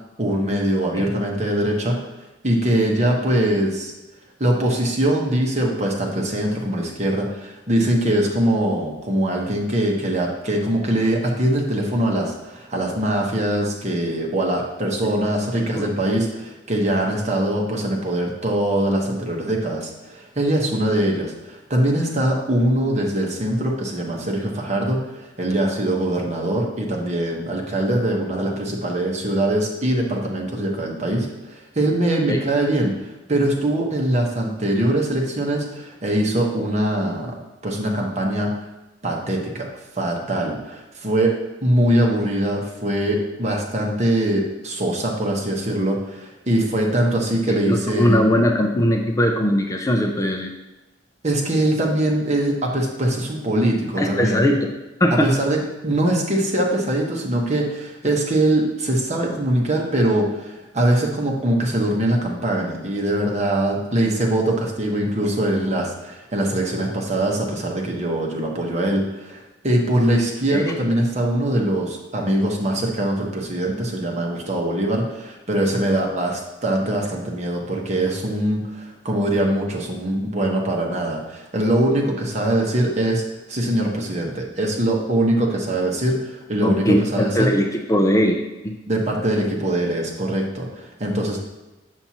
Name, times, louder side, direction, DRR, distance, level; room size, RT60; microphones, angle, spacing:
voice 1, 0.2-2.0 2.4-3.9 4.4-38.5 39.0-39.7 39.9-41.3 41.6-48.2 51.2-54.5 55.2-83.2 83.5-87.5 88.9-91.4, right 1 dB, 35° right, 0 dB, 1.2 m, -22 dB
voice 2, 47.5-50.5 54.0-54.7 55.0-55.3 70.5-70.6 86.6-88.7, equal, 15° left, 3 dB, 0.5 m, -20 dB
7.3 x 6.5 x 2.9 m, 1.1 s
head